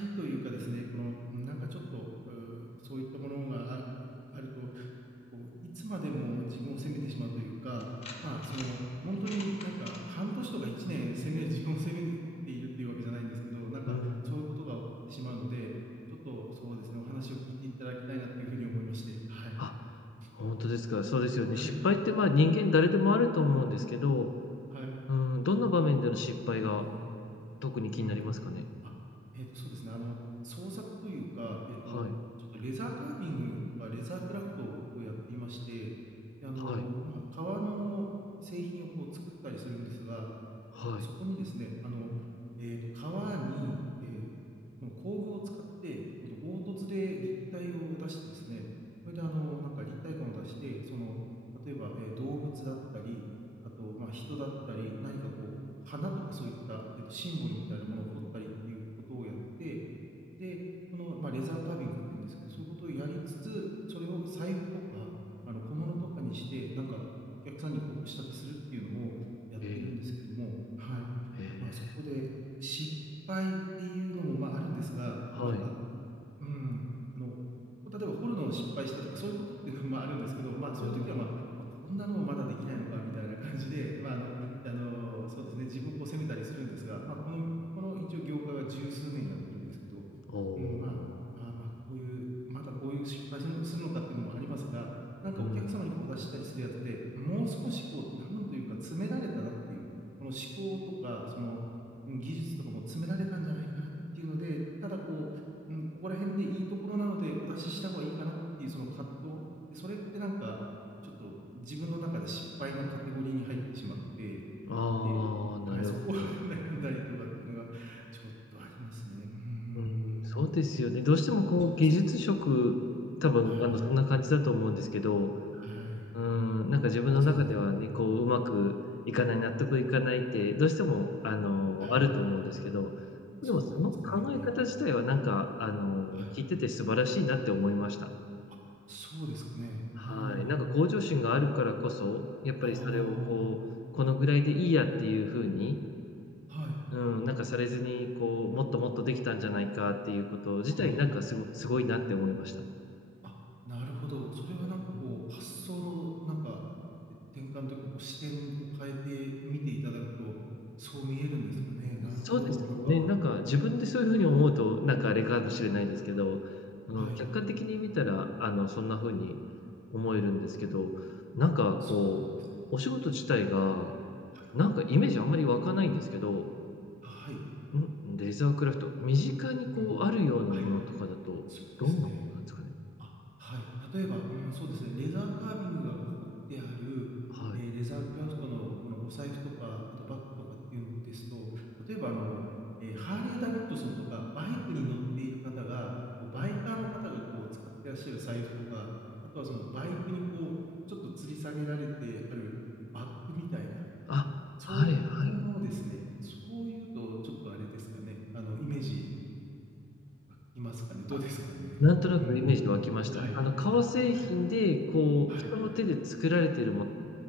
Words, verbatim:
というかですね、この、なんかちょっと、うそういったものがああると、こう、いつまでも自分を責めてしまうというか、まあ、その、ほんとになんか半年とかいちねん責め自分を責めているっていうわけじゃないんですけど、なんかそういうことが起こってしまうので、ちょっとそうですね、お話を聞いていただきたいなというふうに思いまして、はい。あ、本当ですか。そうですよね。失敗って、まあ、人間誰でもあると思うんですけど、はい。うん、どんな場面での失敗が特に気になりますかね？あ、えっと、そうですね、あの、創作というか、えっと、はい。ちょっとレザーカービングとかレザークラフトをやっていまして、で、あはい。の、まあ、革の製品をこう作ったりするんですが、えっと、はい。そこにですね、あの、えっと、革に、ええ、この工具を使って、この凹凸で立体を出してですね、それであの、なんか立体感を出して、その、例えば、え、動物だったり、あと、ま、人だったり、何かこう、花とかそういった、えっと、シンボルみたいなものを彫ったりっていうことをやって、で、この、ま、レザーカービングっていうんですけど、そういうことをやりつつ、それを財布とか、あの、小物とかにして、なんかお客さんにこう仕立てするっていうのをやってるんですけども、はい。えまあ、そこえ。で失敗っていうのも、ま、あるんですが、なんはい。か、うーん、あの、例えば彫るのを失敗したとか、そういうことっていうのもあるんですけど、まあ、そういう時は、まあ、ま、こんなのもまだできないのかみたいな感じで、まあ、あのあの、そうですね、自分をこう責めたりするんですが、ま、このこの一応業界は十数年やってるんですけど、おうん、まあ、お。ああ、ま、こういう、まだこういう失敗するのするのかっていうのもありますが、なんかお客うん。様にこう出したりするやつで、もう少しこう、なんというか詰められたなっていう、この思考とか、その、うん、技術とかも詰められたんじゃないかなっていうので、ただこう、うん、ここら辺でいいところなのでお出しした方がいいかなっていうその葛藤、で、それってなんか、ちょっと自分の中で失敗のカテゴリーに入ってしまって、で、ああ、なはい、そこを るほど。悩んだりとかっていうのがちょっとありますね。うーうん、ん。そうですよね。どうしてもこう技術職、多分あの、はい。そんな感じだと思うんですけど、はい。うーん、なんか自分の中ではね、こう、うまくいかない、納得いかないって、どうしてもあの、あはい。ると思うんですけど、でもそのそうですね。考え方自体はなんかあの、はい。聞いてて素晴らしいなって思いました。あ、そうですかね。うはい、なんかーん。向上心があるからこそ、やっぱりそれをこう、あこのぐらいでいいやっていう風に、あ、はい。うん、なんかされずに、こう、もっともっとできたんじゃないかっていうこと自体なんかすごすごいなって思いました。あ、なるほど。それはなんかこう、発想のなんか、え、転換というか、こう視点を変えて見ていただくと、そう見えるんですかね。なるほそうですど。なんか、ね、なんか自分でそういう風に思うと、なんかあれかもしれないですけど、うん、はい。客観的に見たら、あの、そんな風に思えるんですけど、なんかこう、そうですね。お仕事自体が、はい。なんかイメージあんまり湧かないんですけど、はい。ん、レザークラフト、身近にこうあるようなはい。ものとかだと、そうでどんなものすね。なんですかね？あ、はい。例えば、うん、そうですね、レザーカービングが彫ってある、はい。ええ、レザークラフトのこのお財布とか、あとバッグとかっていうのですと、例えばあの、え、ハーレーダビッドソンとかバイクに乗っている方が、こうバイカーの方がこう使ってらっしゃる財布とか、あとはそのバイクにこう、ちょっと吊り下げられてあるバッグみたいな、あ、そうはいはい。いうものですね。そういうとちょっとあれですかね、あの、イメージ湧きますかね？どうですかね？なんとなうん。くイメージ湧きました。はい。あの、革製品で、こう、はい。人の手で作られているも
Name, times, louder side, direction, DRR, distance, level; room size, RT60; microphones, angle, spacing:
voice 1, 0.0-3.8 4.3-4.9 5.3-7.9 8.2-8.8 9.0-12.2 12.5-15.7 16.2-19.6 20.2-20.3 21.5-21.7 24.7-25.0 26.6-27.1 28.0-28.2 28.8-28.9 29.3-30.1 30.4-32.0 32.4-35.9 36.4-38.1 38.4-39.1 39.4-40.3 40.8-42.1 42.6-44.3 44.8-45.4 45.8-48.6 49.0-51.2 51.6-53.2 53.8-55.5 55.9-58.8 59.1-59.8 60.4-60.6 60.9-65.1 65.5-67.1 67.4-69.1 69.5-71.1 71.6-72.3 72.6-72.9 73.3-75.7 76.4-76.9 77.1-77.4 77.9-81.3 81.8-87.5 87.7-90.0 90.5-91.0 91.4-94.9 95.2-99.8 100.2-101.6 102.1-103.9 104.1-105.3 105.7-109.4 109.7-110.6 111.0-114.5 115.0-115.3 115.7-120.4 123.5-123.8 125.5-126.1 127.3-127.7 131.8-132.0 133.4-133.8 134.1-134.5 136.1-136.3 138.9-140.6 142.6-143.4 146.5-146.8 150.7-151.0 153.2-153.3 153.6-156.6 157.3-160.3 160.8-162.9 164.1-164.2 166.9-167.3 171.8-171.9 174.3-174.5 177.0-177.4 179.8-179.9 180.5-180.7 181.5-182.2 183.0-183.1 183.4-186.1 186.5-187.1 187.5-190.2 190.7-192.5 192.8-195.9 196.2-197.5 197.8-198.9 199.3-200.5 200.9-202.5 202.9-203.8 204.6-204.9 205.2-209.1 210.5-211.8 212.1-212.6 213.1-213.4 214.1-214.3 215.3-215.5, right 1 dB, 40° right, -1 dB, 0.8 m, -38 dB
sound 1, 7.0-7.1 7.8-8.7 9.1-10.0, left 3 dB, 30° left, 0.7 m, -45 dB
voice 2, 13.9-14.2 19.6-19.7 20.4-24.3 25.1-26.9 27.6-28.6 31.9-32.1 36.6-36.8 40.7-41.1 69.6-70.0 71.4-71.9 75.4-75.6 80.8-81.0 90.3-91.2 95.4-95.7 114.7-116.3 119.7-122.8 123.2-125.3 126.1-128.8 129.0-132.9 133.4-138.1 140.0-143.6 143.9-145.8 146.9-152.5 162.2-162.4 162.8-166.5 166.9-169.4 169.9-170.9 171.3-172.2 172.7-173.9 174.5-176.5 177.7-181.4 181.8-182.7 187.3-187.6 196.4-196.5 204.1-204.4 204.7-205.3 211.8-216.8, left 3 dB, 85° left, 9 dB, 0.4 m, -29 dB
9.9 x 6.5 x 4.8 m, 2.6 s
head